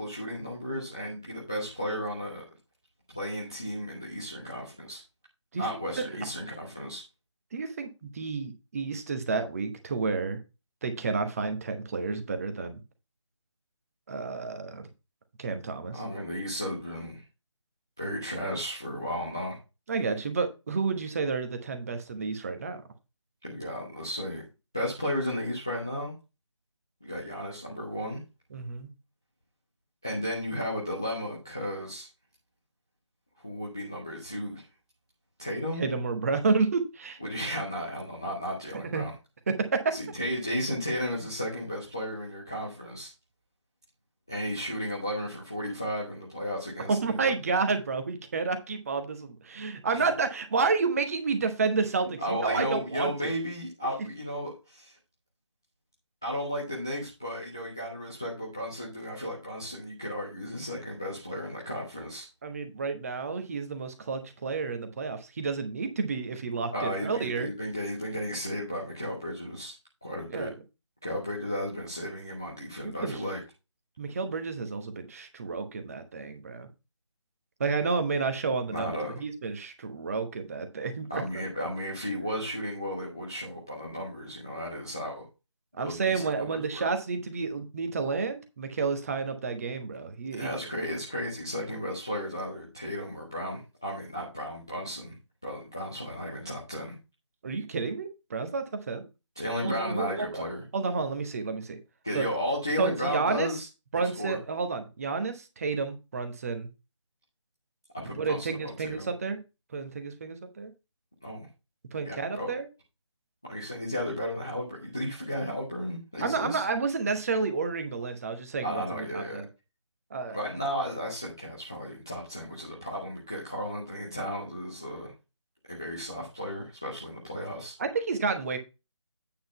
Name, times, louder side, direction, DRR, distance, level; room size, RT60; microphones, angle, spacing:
voice 1, 0.0-2.4 3.1-5.0 5.5-7.0 15.9-17.2 18.0-19.6 23.4-24.5 24.7-26.1 27.0-28.2 30.0-32.1 33.4-34.6 35.4-35.8 37.2-39.1 39.9-43.1 44.3-47.3 49.9-50.0 52.2-54.9 56.2-62.3 66.7-69.7 70.0-70.5 71.0-73.4 78.7-79.1 81.1-85.3 85.8-86.9 90.3-95.1 95.4-96.9 99.4-100.6 102.0-103.7 103.9-104.4 108.0-109.1 111.2-111.5 112.0-112.5 113.4-116.6 118.6-119.4 120.3-125.1 125.7-127.7, equal, 5° left, -6 dB, 0.3 m, -34 dB
voice 2, 7.5-10.4 10.8-12.8 14.1-14.9 15.4-16.0 19.9-22.8 28.5-28.9 35.8-37.2 38.9-39.1 39.5-39.9 46.9-53.3 62.4-67.5 70.3-70.5 72.8-73.2 74.0-76.7 77.6-81.2 85.8-90.5 97.4-99.0 99.6-100.4 100.7-101.8 102.1-102.3 102.8-103.5 103.9-106.7 108.2-109.4 109.7-110.7 111.9-112.7 116.2-119.5 120.1-120.4 127.8-128.6, right 4 dB, 30° right, 8 dB, 1.0 m, -30 dB
8.7 x 3.9 x 5.4 m, 0.28 s
figure-of-eight pair, 155°, 16 cm